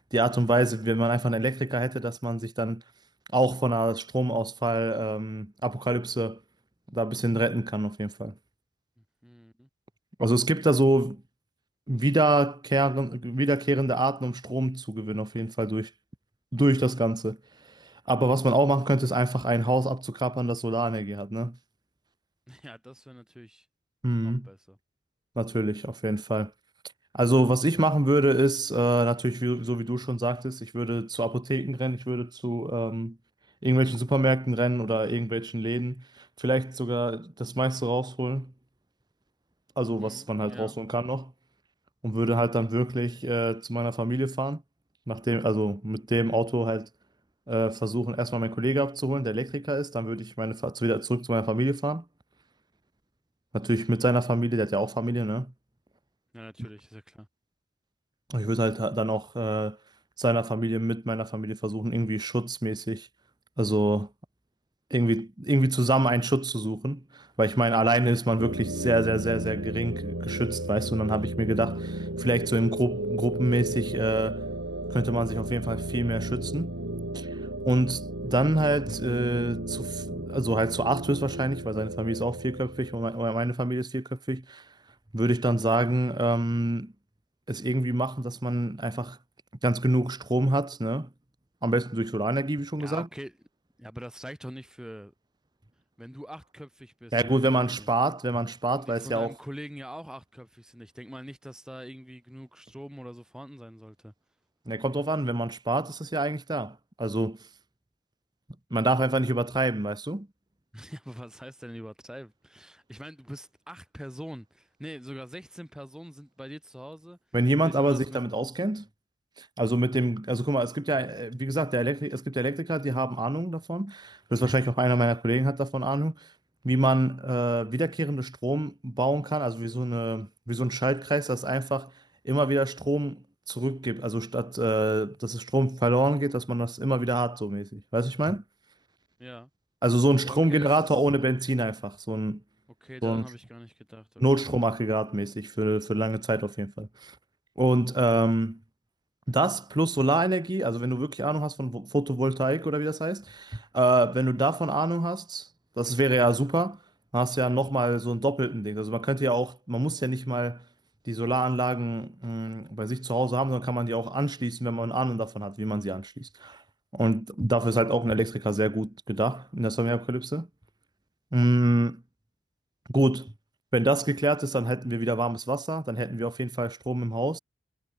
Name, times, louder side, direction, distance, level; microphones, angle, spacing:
voice 1, 0.1-2.8 3.3-6.4 6.9-8.3 10.2-11.2 11.9-15.9 16.5-17.4 17.8-21.6 24.0-24.5 25.4-26.5 27.1-33.2 33.6-38.5 39.8-41.3 42.0-44.6 45.1-46.9 47.5-52.0 53.5-55.5 58.3-59.8 60.2-63.1 63.6-64.1 64.9-74.4 74.9-76.7 77.1-77.3 77.6-84.6 85.1-86.9 87.5-89.2 89.6-91.1 91.6-93.1 97.1-99.3 104.7-107.4 108.7-110.3 117.3-118.9 119.4-126.1 126.6-131.9 132.2-138.4 139.8-142.4 143.0-143.2 144.2-147.1 147.6-148.6 149.3-155.5 155.8-156.8 157.1-160.6 161.1-166.6 166.9-170.5 171.3-172.0 172.9-173.3 173.7-177.4, right 1 dB, 20° right, 1.0 m, -26 dB
voice 2, 9.2-9.7 22.5-23.7 24.2-24.8 40.0-40.8 56.3-57.3 92.8-93.4 93.8-95.1 96.0-97.9 98.7-104.1 110.7-117.2 117.6-118.2 139.2-139.5 140.2-141.1 142.8-144.2, equal, 5° right, 2.0 m, -44 dB
sound 1, 68.4-83.4, right 1 dB, 75° right, 2.9 m, -34 dB
head